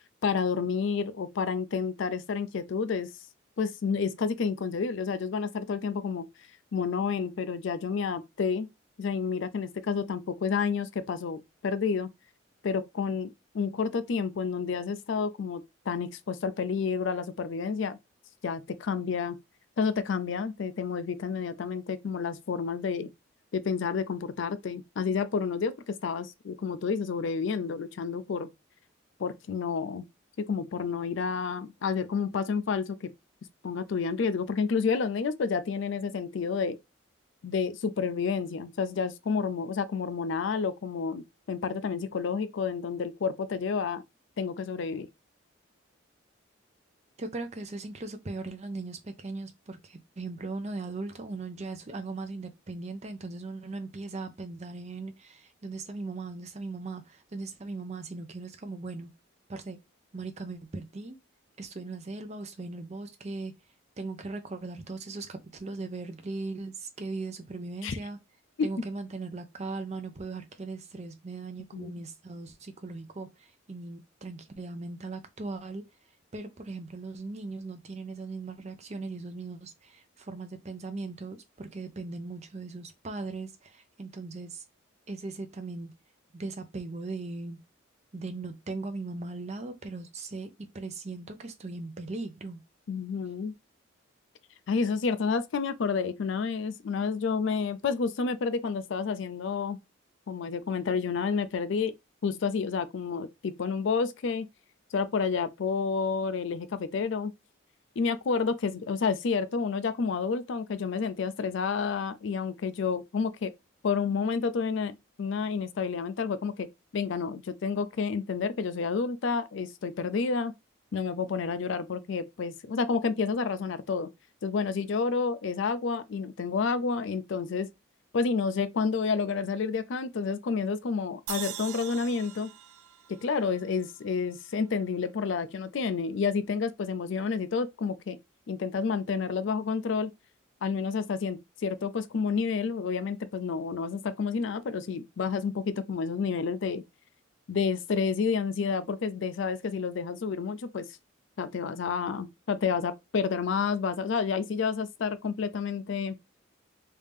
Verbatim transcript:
para dormir o para intentar estar en quietud es, pues, n- es casi que inconcebible. O sea, ellos van a estar todo el tiempo como, como no ven, pero ya yo me adapté. O sea, y mira que en este caso tampoco es años que pasó perdido, pero con un corto tiempo en donde has estado como tan expuesto al peligro, a la supervivencia, ya te cambia, eso te cambia, te, te modifica inmediatamente como las formas de, de pensar, de comportarte, así sea por unos días porque estabas, como tú dices, sobreviviendo, luchando por porque no, sí, como por no ir a, a hacer como un paso en falso que pues, ponga tu vida en riesgo, porque inclusive los niños pues ya tienen ese sentido de, de supervivencia, o sea, ya es como, hormo- o sea, como hormonal o como en parte también psicológico, en donde el cuerpo te lleva a, tengo que sobrevivir. Yo creo que eso es incluso peor en los niños pequeños porque, por ejemplo, uno de adulto, uno ya es algo más independiente, entonces uno no empieza a pensar en dónde está mi mamá, dónde está mi mamá, dónde está mi mamá, sino que uno es como, bueno, parce, marica, me perdí, estoy en la selva o estoy en el bosque, tengo que recordar todos esos capítulos de Bear Grylls que vi de supervivencia, tengo que mantener la calma, no puedo dejar que el estrés me dañe como mi estado psicológico y mi tranquilidad mental actual. Pero, por ejemplo, los niños no tienen esas mismas reacciones y esas mismas formas de pensamiento porque dependen mucho de sus padres. Entonces, es ese también desapego de, de no tengo a mi mamá al lado, pero sé y presiento que estoy en peligro. Ujú. Ay, eso es cierto, ¿sabes qué? Me acordé que una vez, una vez yo me, pues justo me perdí cuando estabas haciendo como ese comentario, yo una vez me perdí justo así, o sea, como tipo en un bosque, eso era por allá por el eje cafetero, y me acuerdo que, es, o sea, es cierto, uno ya como adulto, aunque yo me sentía estresada y aunque yo como que por un momento tuve una, una inestabilidad mental, fue como que, venga, no, yo tengo que entender que yo soy adulta, estoy perdida, no me puedo poner a llorar porque, pues, o sea, como que empiezas a razonar todo. Entonces, bueno, si lloro es agua y no tengo agua, entonces, pues, y no sé cuándo voy a lograr salir de acá, entonces comienzas como a hacer todo un razonamiento que claro, es, es, es entendible por la edad que uno tiene, y así tengas pues emociones y todo, como que intentas mantenerlas bajo control, al menos hasta cien- cierto pues como nivel, obviamente pues no, no vas a estar como si nada, pero sí bajas un poquito como esos niveles de, de estrés y de ansiedad, porque de, sabes que si los dejas subir mucho, pues o sea, te vas a, o sea, te vas a perder más, vas a, o sea, ya ahí sí ya vas a estar completamente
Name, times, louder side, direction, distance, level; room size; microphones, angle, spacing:
voice 1, 0.2-3.1 3.6-6.2 6.7-8.7 9.0-12.1 12.6-18.0 18.4-19.4 19.8-23.1 23.5-28.5 29.2-30.1 30.4-33.1 33.6-36.8 37.4-44.0 44.4-45.1 67.8-68.0 71.7-71.9 92.9-93.5 94.7-99.8 100.3-101.9 102.2-104.5 104.9-107.3 108.0-113.5 113.8-116.7 116.9-120.5 120.9-124.1 124.4-127.7 128.1-132.5 133.1-138.2 138.5-140.1 140.6-146.8 147.5-150.9 151.4-156.2, left 5 dB, 60° left, 0.4 m, -30 dB
voice 2, 47.2-59.1 59.5-59.8 60.1-61.2 61.6-63.5 64.0-68.2 68.6-75.8 76.3-84.6 85.1-85.9 86.3-87.6 88.1-92.6, right 3 dB, 30° right, 0.6 m, -39 dB
sound 1, 131.3-134.5, right 12 dB, 85° right, 0.4 m, -42 dB
3.3 x 2.7 x 3.4 m
head